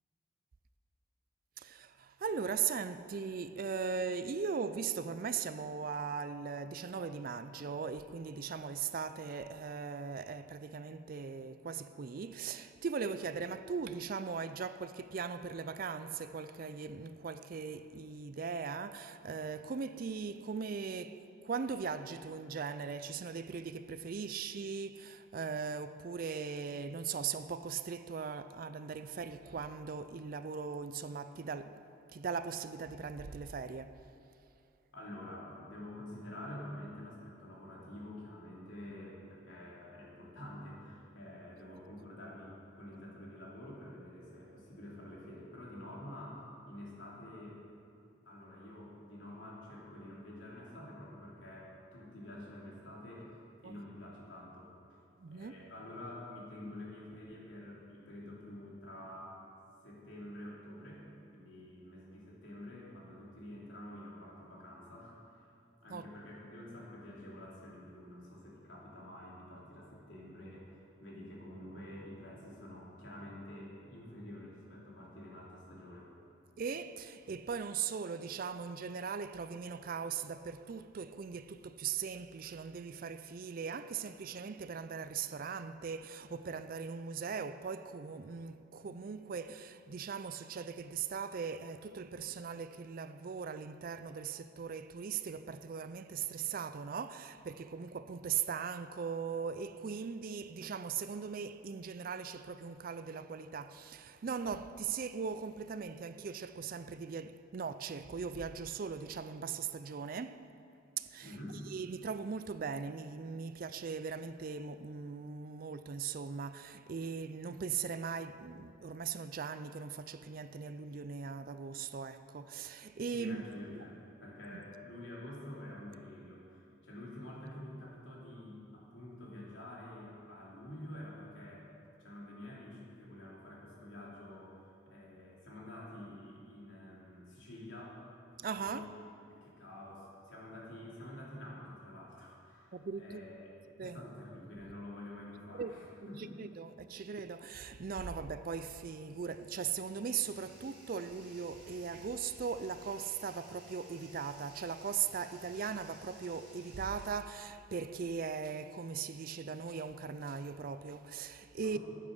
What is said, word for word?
Allora, senti, eh, io ho visto che ormai siamo al diciannove di maggio e quindi diciamo l'estate eh, è praticamente quasi qui. Ti volevo chiedere, ma tu diciamo hai già qualche piano per le vacanze, qualche, qualche idea? Eh, come ti, come, quando viaggi tu in genere? Ci sono dei periodi che preferisci? Eh, oppure non so, sei un po' costretto a- ad andare in ferie quando il lavoro insomma ti dà ti dà la possibilità di prenderti le ferie. Allora, devo considerare ovviamente l'aspetto lavorativo, chiaramente perché è importante. Eh, devo concordarmi con il datore di lavoro per vedere se è possibile fare le ferie, però di norma in estate, allora io di norma cerco di non viaggiare in estate proprio perché tutti viaggiano in estate e non mi piace tanto. Eh, Mhm. allora mi tengo le mie ferie per il periodo più tra settembre e ottobre, quindi il mese di settembre, quando tutti rientrano io parto in vacanza, anche Oh, perché così ho un sacco di agevolazioni in più. Non so se ti capita mai di partire a settembre, vedi che comunque i prezzi sono chiaramente inferiori rispetto a partire in alta stagione. E, e poi non solo, diciamo, in generale trovi meno caos dappertutto e quindi è tutto più semplice, non devi fare file, anche semplicemente per andare al ristorante o per andare in un museo. Poi com- mh, comunque, diciamo, succede che d'estate eh, tutto il personale che lavora all'interno del settore turistico è particolarmente stressato, no? Perché comunque appunto è stanco e quindi, diciamo, secondo me in generale c'è proprio un calo della qualità. No, no, ti seguo completamente, anch'io cerco sempre di viaggiare, no, cerco, io viaggio solo, diciamo, in bassa stagione. Mhm. Mi, mi trovo molto bene, mi, mi piace veramente mo- mm, molto, insomma, e non penserei mai, ormai sono già anni che non faccio più niente né a luglio né ad agosto, ecco. Sì, E, anche io, perché luglio e agosto è un delirio. Cioè, l'ultima volta che mi capitò di appunto viaggiare a luglio era perché c'erano dei miei amici che volevano fare questo viaggio. Eh, siamo andati in ehm, Sicilia e ah, che caos. Siamo andati, siamo andati in auto, tra l'altro. addirittura, Eh, è sì. stato terribile, non lo voglio mai più fare. Eh, Ci credo, eh, ci credo. No, no, vabbè, poi figura, cioè secondo me soprattutto a luglio e agosto la costa va proprio evitata, cioè la costa italiana va proprio evitata perché è, come si dice da noi, è un carnaio proprio.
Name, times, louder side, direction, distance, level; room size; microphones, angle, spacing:
voice 1, 1.6-31.8 32.1-34.0 53.6-53.8 55.2-55.5 65.9-66.1 76.6-110.5 111.0-111.4 111.7-123.7 138.4-138.9 142.7-143.2 143.8-144.0 145.6-145.7 146.2-161.8, right 6 dB, 50° right, 0.4 m, -39 dB
voice 2, 34.9-47.6 48.2-54.7 55.3-59.3 59.8-61.1 61.3-65.4 65.8-76.1 111.2-111.6 123.1-131.7 132.0-138.0 138.6-138.9 139.3-143.5 143.8-146.4 161.6-161.8, left 1 dB, 80° left, 3.0 m, -48 dB
Bathtub (filling or washing), 147.9-157.1, right 2 dB, 10° right, 2.4 m, -59 dB
10.0 x 9.5 x 6.5 m
head